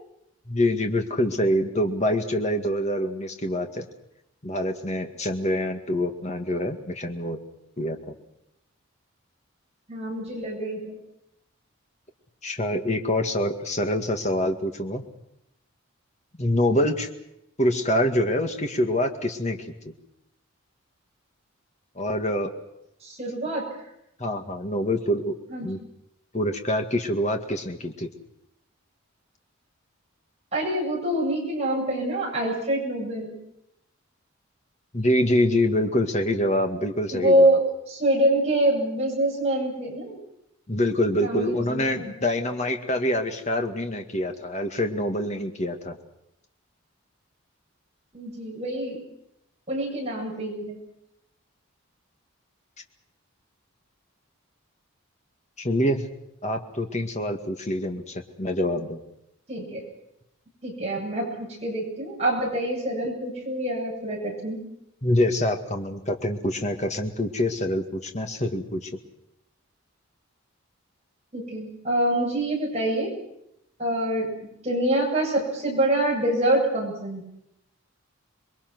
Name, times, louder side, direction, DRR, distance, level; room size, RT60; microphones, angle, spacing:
voice 1, 0.5-3.9 4.4-7.4 7.8-8.1 12.4-15.0 16.4-17.1 17.6-19.6 22.0-22.5 24.2-25.4 25.6-25.8 26.3-28.1 34.9-37.6 40.7-46.0 55.6-56.0 56.4-59.0 65.0-68.9, left 1 dB, 30° left, 4 dB, 2.0 m, -25 dB
voice 2, 9.9-11.0 23.0-23.7 25.5-25.7 30.5-33.3 37.1-37.6 37.9-40.2 41.2-42.1 48.1-49.0 49.7-50.8 59.5-59.8 60.6-64.6 71.3-73.1 73.8-74.3 74.6-77.2, right 1 dB, 30° right, -2 dB, 8.0 m, -25 dB
27.5 x 22.0 x 6.2 m, 0.80 s
head